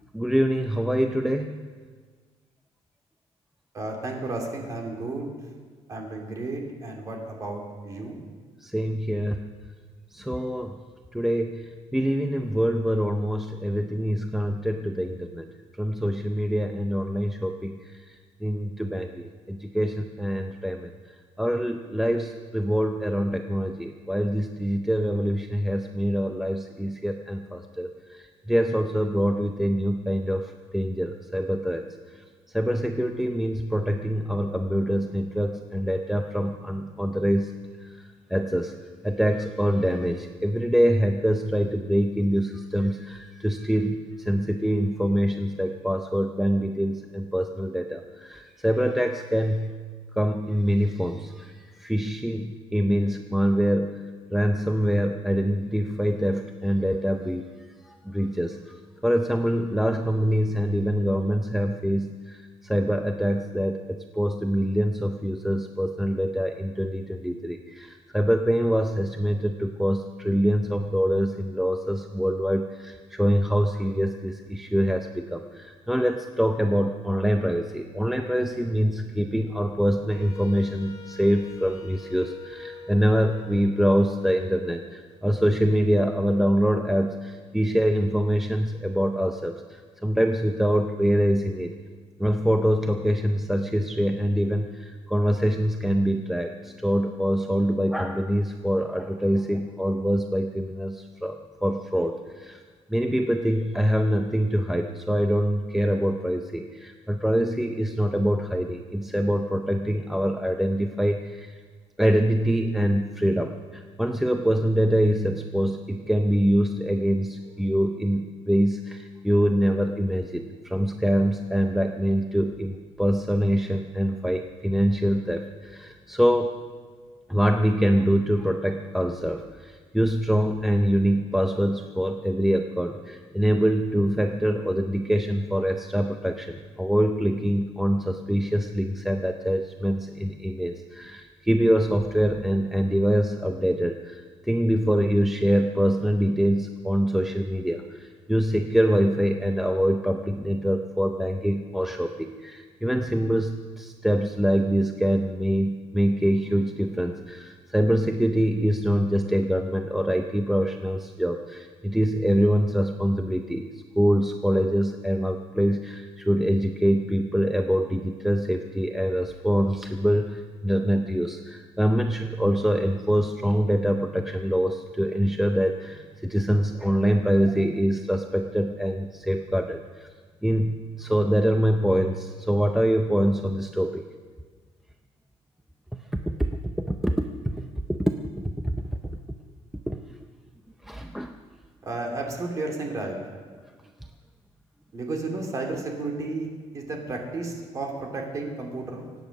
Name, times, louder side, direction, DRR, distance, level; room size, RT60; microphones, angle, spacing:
voice 1, 0.1-1.6 8.6-9.5 10.1-10.8 11.1-15.5 15.8-31.9 32.2-32.3 32.5-37.5 37.8-38.8 39.0-49.8 50.2-54.0 54.3-57.5 57.9-58.7 59.0-91.8 92.2-102.6 102.9-111.5 112.0-126.5 127.3-163.7 164.0-180.1 180.4-184.0 186.1-186.5 186.9-189.1 189.9-190.0 190.8-191.3, equal, ahead, 4 dB, 0.5 m, -25 dB
voice 2, 3.7-5.3 5.9-8.2 191.8-193.2 194.9-196.5 196.7-199.1, right 2 dB, 30° right, 2 dB, 2.6 m, -32 dB
Wind instrument woodwind instrument, 80.1-85.0, left 2 dB, 30° left, 1.4 m, -44 dB
24.0 x 9.3 x 6.5 m, 1.5 s
cardioid pair, 175°, 12 cm